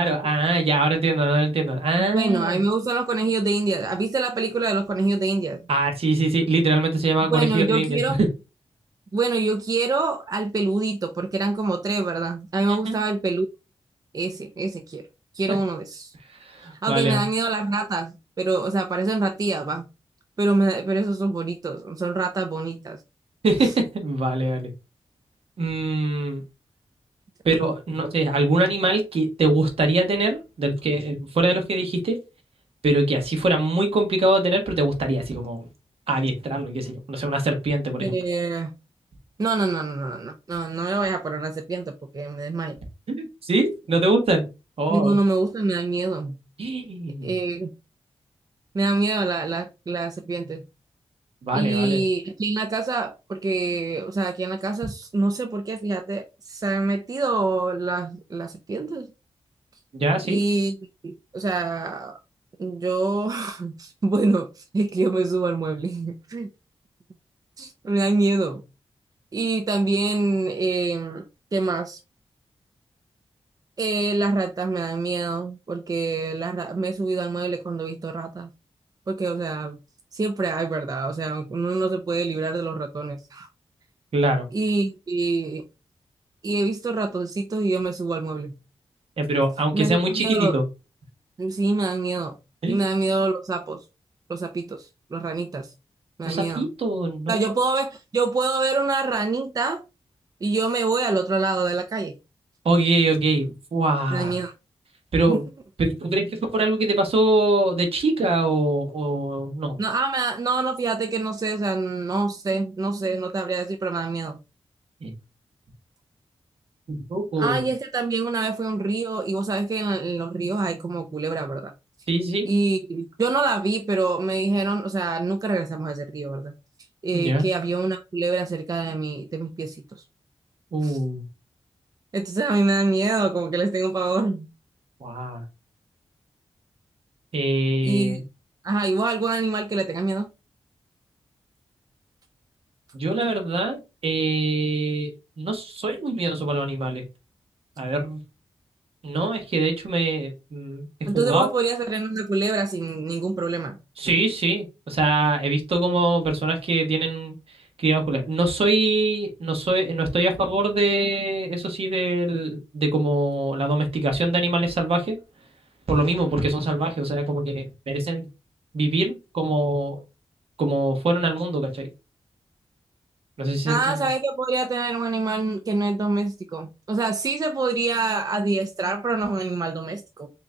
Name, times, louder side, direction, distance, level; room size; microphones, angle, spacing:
voice 1, 0.0-2.6 5.7-8.2 12.7-13.0 16.4-17.2 23.4-24.7 25.6-26.4 27.4-32.2 32.8-35.6 36.1-38.2 43.1-44.5 44.8-45.2 46.6-47.3 51.4-52.0 59.9-60.4 84.1-84.4 89.2-90.6 92.6-92.8 96.2-97.4 102.6-104.4 105.1-105.4 105.8-109.8 115.0-115.1 116.9-117.6 122.1-122.5 127.1-127.5 130.7-131.2 135.0-135.4 137.3-138.2 142.9-145.1 145.4-147.0 147.8-148.2 149.0-150.9 151.1-151.5 154.0-157.3 157.8-165.2 165.9-168.3 168.7-170.0 170.6-171.9 173.4-174.0, right 2 dB, 70° right, 1.1 m, -23 dB
voice 2, 2.0-5.7 7.3-8.2 9.1-13.5 14.1-15.1 15.3-16.1 16.8-19.9 20.4-23.0 23.6-23.7 38.0-38.7 39.4-42.8 44.9-46.4 47.2-47.7 48.7-50.6 51.5-59.1 60.2-60.8 61.0-62.2 62.6-66.5 67.6-68.6 69.3-71.3 71.5-72.0 73.8-78.5 79.1-79.8 80.1-83.5 84.5-85.6 86.4-88.5 89.7-90.6 91.4-92.4 92.7-93.8 94.3-95.7 96.2-96.7 97.3-99.8 100.4-102.1 104.1-104.5 105.3-105.4 109.8-114.4 117.4-121.7 122.4-126.5 127.0-130.0 130.8-131.0 132.1-134.5 137.8-138.2 138.6-140.3 151.1-153.8 173.7-180.3, right 3 dB, 35° right, 0.5 m, -25 dB
3.7 x 2.9 x 3.4 m
wide cardioid pair, 95°, 10 cm